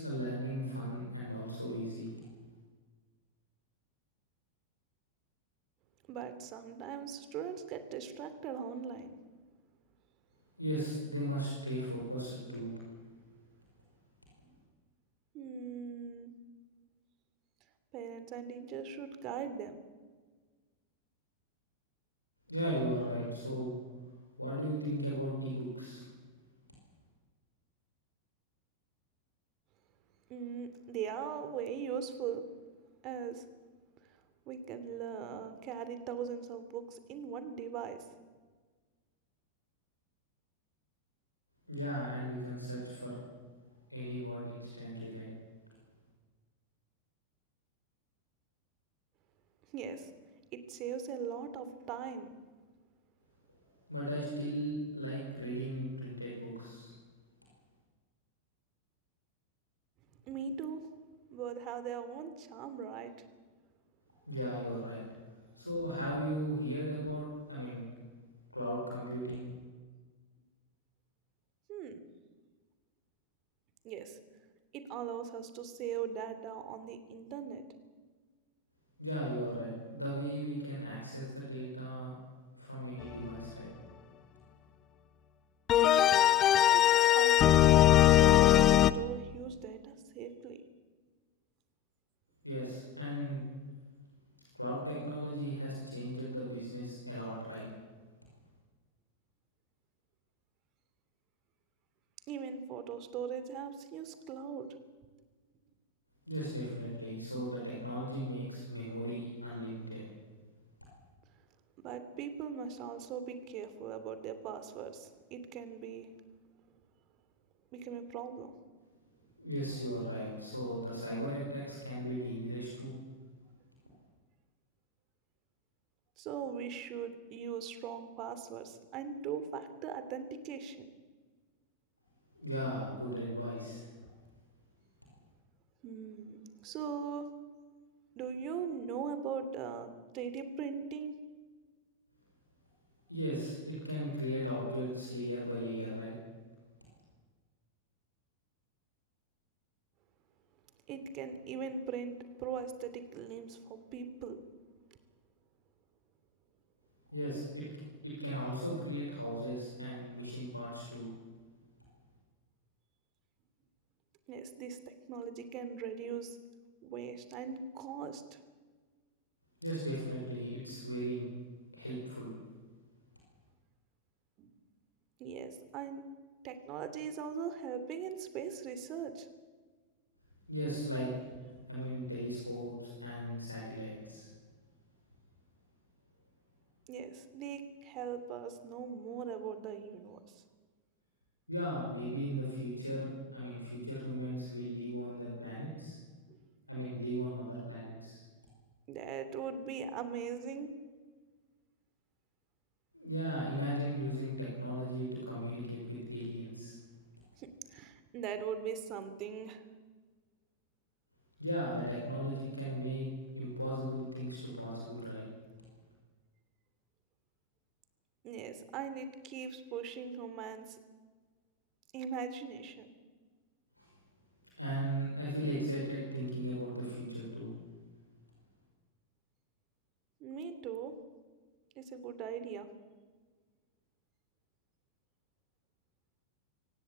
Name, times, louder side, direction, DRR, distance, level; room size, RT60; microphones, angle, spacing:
voice 1, 0.0-2.2 10.6-12.8 22.5-23.7 24.4-26.1 41.7-43.2 43.9-45.3 53.9-56.9 64.3-65.0 65.6-67.9 68.5-69.5 79.0-82.2 82.5-83.7 92.4-93.4 94.5-97.6 106.3-110.0 119.4-122.9 132.3-133.8 143.1-146.1 157.1-157.6 158.0-161.1 169.6-171.3 171.7-172.3 180.5-181.1 181.7-184.3 191.5-196.0 196.7-198.2 202.9-206.7 211.4-213.0 213.4-215.2 223.8-223.9 224.6-227.5, equal, 85° left, -1 dB, 5.4 m, -37 dB
voice 2, 6.1-9.2 15.3-16.3 17.9-19.8 30.3-32.4 33.0-33.5 34.5-38.1 49.7-50.1 50.5-52.3 60.3-60.8 61.3-63.1 71.7-72.0 73.8-74.2 74.7-77.6 86.7-86.9 87.1-90.6 102.3-104.7 111.8-116.1 117.7-118.5 126.2-130.9 135.8-137.3 138.2-141.1 150.9-154.4 164.3-166.4 166.8-168.4 174.4-174.5 175.2-176.0 176.4-179.3 186.9-190.4 196.3-196.4 198.9-200.7 207.4-209.6 218.2-220.8 221.9-222.9 230.2-230.9 231.8-232.7, right 7 dB, 40° right, 11 dB, 2.8 m, -40 dB
sound 1, 85.7-88.9, left 12 dB, 30° left, 1.0 m, -21 dB
25.5 x 17.0 x 8.6 m, 1.4 s
figure-of-eight pair, 90°, 0 cm